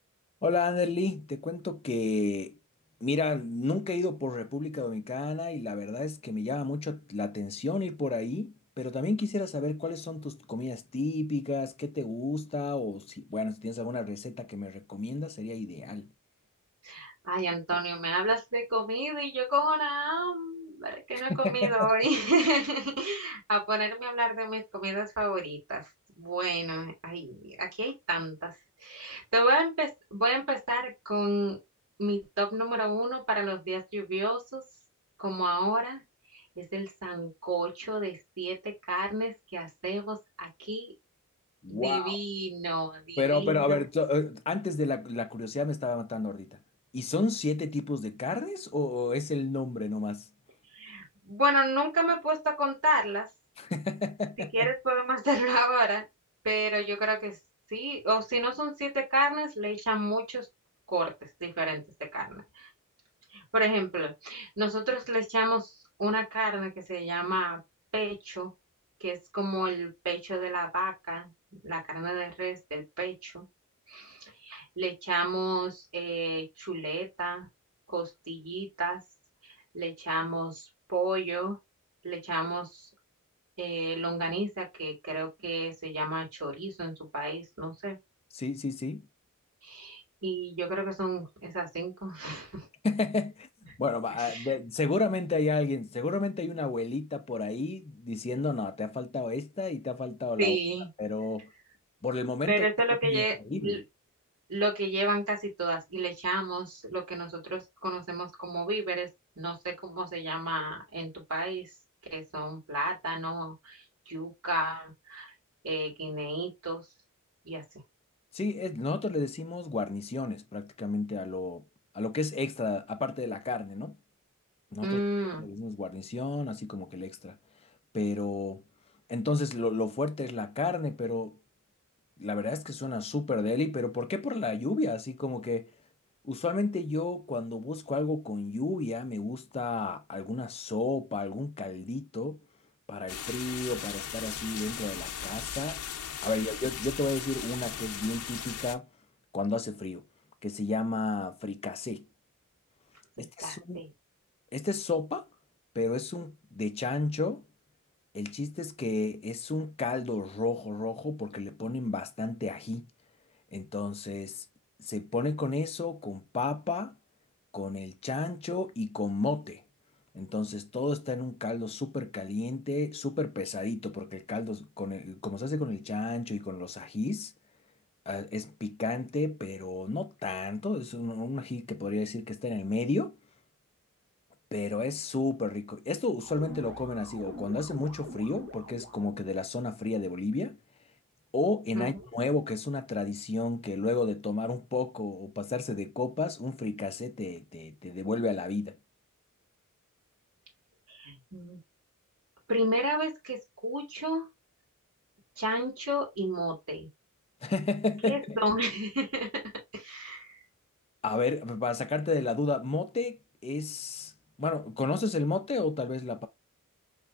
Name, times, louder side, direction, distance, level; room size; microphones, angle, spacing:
voice 1, 0.4-2.6 3.0-16.1 21.3-21.9 41.6-42.2 43.2-46.6 46.9-50.2 53.6-54.7 88.3-89.1 92.8-100.6 101.0-101.5 102.0-102.6 103.0-103.8 118.3-121.6 121.9-124.0 124.7-125.0 125.4-127.4 127.9-128.6 129.1-131.4 132.2-135.7 136.2-142.4 142.9-145.8 146.2-148.9 149.3-150.0 150.4-152.1 153.2-153.8 154.5-155.2 155.7-157.4 158.1-162.9 163.5-164.4 164.8-166.9 167.5-169.6 170.1-177.3 178.1-183.2 184.5-190.6 191.3-198.8 207.4-208.4 211.0-214.1 214.4-216.3, left 3 dB, 25° left, 0.4 m, -32 dB
voice 2, 16.8-25.8 26.2-28.5 28.8-31.6 32.0-34.6 35.2-36.0 36.3-40.9 41.7-43.8 50.7-53.3 54.5-56.0 56.4-57.4 57.7-60.5 60.9-61.1 61.4-61.8 62.1-62.7 63.3-65.7 66.0-67.6 67.9-68.5 69.0-71.3 71.6-73.4 73.9-77.5 77.9-79.0 79.7-81.6 82.0-82.8 83.6-88.0 89.6-92.7 94.3-94.4 100.4-100.9 102.5-103.8 104.5-109.1 109.4-111.7 112.1-113.8 114.1-115.3 115.6-116.8 117.4-117.6 124.8-125.4 153.2-153.9 191.7-192.0 200.9-201.6 202.5-204.2 205.4-206.9 208.0-209.4 209.7-210.4, right 1 dB, 75° right, 2.4 m, -30 dB
sound 1, 143.1-148.7, left 9 dB, 90° left, 0.6 m, -38 dB
sound 2, 186.2-189.3, equal, 60° right, 0.9 m, -44 dB
5.1 x 3.3 x 2.2 m
head